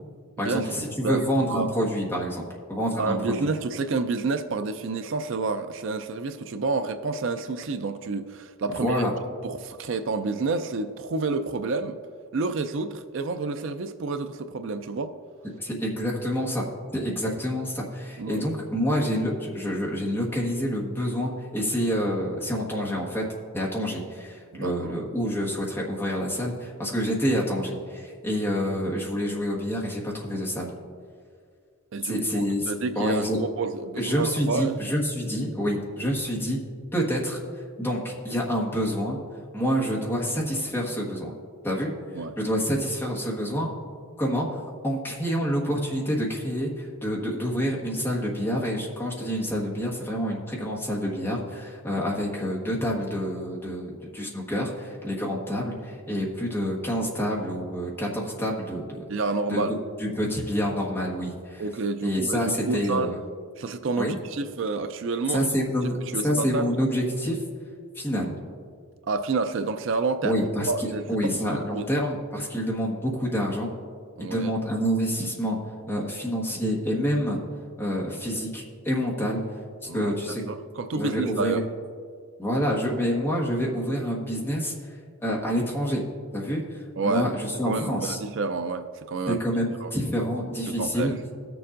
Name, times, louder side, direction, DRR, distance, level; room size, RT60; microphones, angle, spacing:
voice 1, 0.4-3.4 8.8-9.1 15.6-16.6 16.9-23.2 23.5-30.7 32.0-33.4 34.0-36.6 36.9-39.2 39.5-41.3 41.6-41.9 42.4-43.7 44.2-44.6 44.8-59.0 59.5-61.7 62.0-63.2 64.0-64.2 65.3-66.0 66.2-67.4 67.9-68.3 70.2-73.7 74.2-77.4 77.8-79.4 79.9-80.4 80.9-81.6 82.4-84.7 85.2-86.0 86.3-88.2 89.3-91.1, equal, 10° left, -4 dB, 1.4 m, -27 dB
voice 2, 3.0-9.0 9.4-12.0 12.3-15.1 17.2-17.4 18.2-18.5 24.5-24.9 31.9-34.8 42.1-42.3 59.1-59.8 61.6-63.1 63.6-65.5 66.0-66.6 69.1-70.4 70.7-71.9 74.2-74.5 79.9-81.6 87.0-87.3 87.6-89.4 89.8-89.9 90.7-91.1, right 3 dB, 60° right, 9 dB, 0.4 m, -29 dB
18.0 x 6.9 x 2.5 m, 2.1 s
head